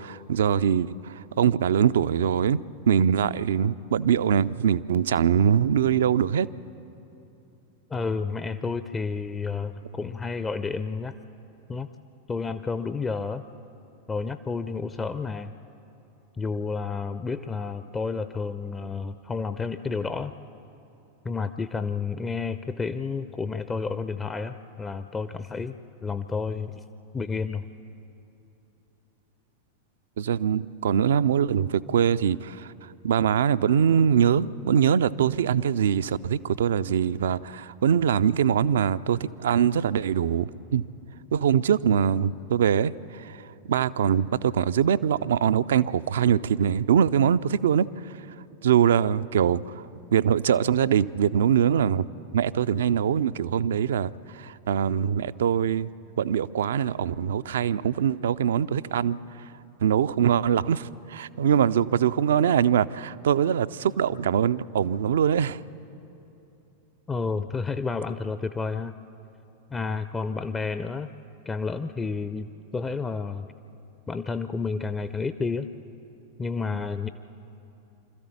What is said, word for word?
Giờ thì ông cũng đã lớn tuổi rồi ấy. Mình lại bận bịu này, mình cũng chẳng đưa đi đâu được hết. Ừ, mẹ tôi thì ờ, cũng hay gọi điện nhắc nhắc tôi ăn cơm đúng giờ á, rồi nhắc tôi đi ngủ sớm nè, dù là biết là tôi là thường ờ, không làm theo những cái điều đó, nhưng mà chỉ cần nghe cái tiếng của mẹ tôi gọi con điện thoại á là tôi cảm thấy lòng tôi bình yên rồi. Thật ra còn nữa là mỗi lần về quê thì ba má này vẫn nhớ vẫn nhớ là tôi thích ăn cái gì, sở thích của tôi là gì, và vẫn làm những cái món mà tôi thích ăn rất là đầy đủ. Cái hôm trước mà tôi về ấy, ba còn ba tôi còn ở dưới bếp lọ mọ nấu canh khổ qua nhiều thịt này, đúng là cái món tôi thích luôn đấy. Dù là kiểu việc nội trợ trong gia đình, việc nấu nướng là mẹ tôi thường hay nấu, nhưng mà kiểu hôm đấy là à, mẹ tôi bận bịu quá nên là ổng nấu thay, mà ổng vẫn nấu cái món tôi thích ăn, nấu không ngon lắm. Nhưng mà dù mặc dù không ngon đấy à, nhưng mà tôi vẫn rất là xúc động, cảm ơn ổng lắm luôn đấy. Ồ, tôi thấy ba bạn thật là tuyệt vời ha. À, còn bạn bè nữa, càng lớn thì tôi thấy là bạn thân của mình càng ngày càng ít đi á. Nhưng mà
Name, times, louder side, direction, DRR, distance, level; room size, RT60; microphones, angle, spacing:
voice 1, 0.0-2.6 2.9-6.5 30.2-40.8 41.3-48.4 48.6-52.1 52.3-55.9 56.2-59.5 59.8-65.6, right 8 dB, 60° right, 16 dB, 0.4 m, -23 dB
voice 2, 7.9-11.2 11.7-11.9 12.3-13.4 14.1-15.6 16.4-20.3 21.2-25.8 26.0-26.8 27.1-27.6 67.1-68.9 69.7-71.1 71.5-73.5 74.1-75.7 76.4-77.1, left 4 dB, 15° left, 11 dB, 0.5 m, -30 dB
25.5 x 14.0 x 8.5 m, 2.9 s
figure-of-eight pair, 90°, 0 cm